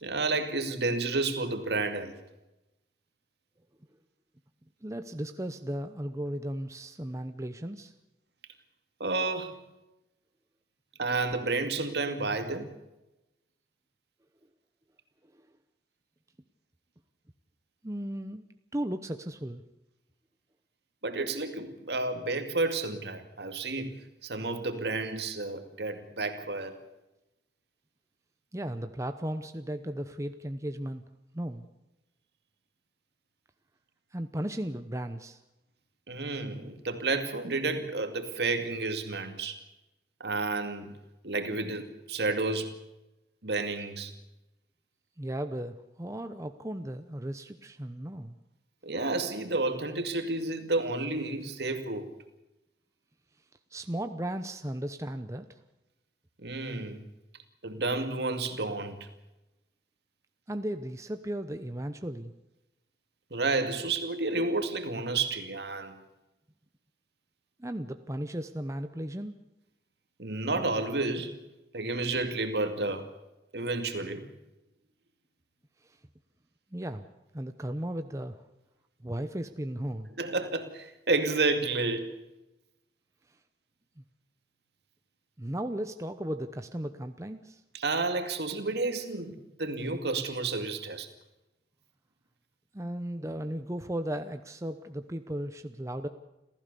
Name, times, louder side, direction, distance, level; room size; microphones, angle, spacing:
voice 1, 0.0-2.2 9.0-9.5 11.0-12.7 21.0-26.7 36.1-39.6 40.2-41.0 41.2-42.8 43.4-44.1 48.8-52.1 56.4-57.0 57.6-59.1 63.3-66.0 70.2-71.4 71.7-73.1 73.5-74.3 80.2-82.1 87.7-91.1, right 3 dB, 70° right, 2.3 m, -31 dB
voice 2, 4.8-7.9 17.8-18.5 18.7-19.6 28.5-31.0 31.3-31.6 34.1-35.4 45.2-48.4 53.7-55.5 60.5-62.3 67.6-69.3 76.7-77.0 77.3-78.4 79.0-80.1 84.0-84.1 85.4-87.6 92.7-96.1, right 1 dB, 15° right, 0.8 m, -35 dB
27.0 x 15.0 x 6.9 m
head